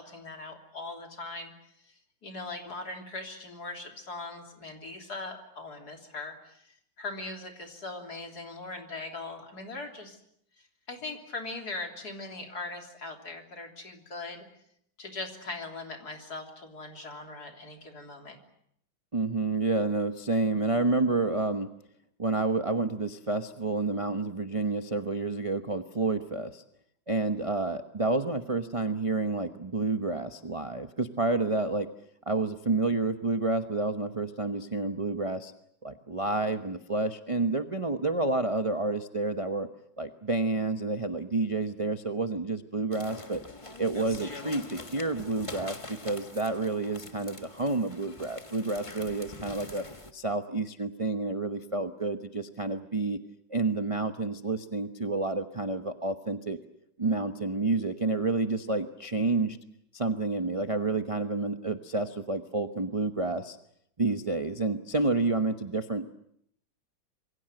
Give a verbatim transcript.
belting that out all the time. You know, like modern Christian worship songs, Mandisa, oh, I miss her. Her music is so amazing. Lauren Daigle. I mean, there are just, I think for me, there are too many artists out there that are too good to just kind of limit myself to one genre at any given moment. Mm-hmm. Yeah, no, same. And I remember um, when I, w- I went to this festival in the mountains of Virginia several years ago called Floyd Fest. And uh, that was my first time hearing like bluegrass live. Because prior to that, like I was familiar with bluegrass, but that was my first time just hearing bluegrass like live in the flesh. And there've been a, there were a lot of other artists there that were like bands, and they had like D Js there, so it wasn't just bluegrass, but it was a treat to hear bluegrass because that really is kind of the home of bluegrass. Bluegrass really is kind of like a southeastern thing, and it really felt good to just kind of be in the mountains listening to a lot of kind of authentic mountain music. And it really just like changed something in me. Like I really kind of am obsessed with like folk and bluegrass these days. And similar to you, I'm into different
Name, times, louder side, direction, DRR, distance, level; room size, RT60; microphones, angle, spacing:
voice 1, 0.0-1.5 1.8-10.2 10.6-14.5 15.0-18.4, left 2 dB, 50° left, 3 dB, 3.8 m, -40 dB
voice 2, 19.1-21.7 22.2-26.6 27.1-31.9 32.3-35.5 35.8-39.7 40.0-43.4 43.8-49.8 50.1-53.2 53.5-56.6 57.0-59.6 59.9-63.6 64.0-66.1, right 3 dB, 25° right, 7 dB, 0.8 m, -29 dB
sound 1, 42.9-50.1, left 3 dB, 20° left, 1.3 m, -44 dB
27.0 x 23.0 x 7.8 m, 0.72 s
omnidirectional pair, 2.1 m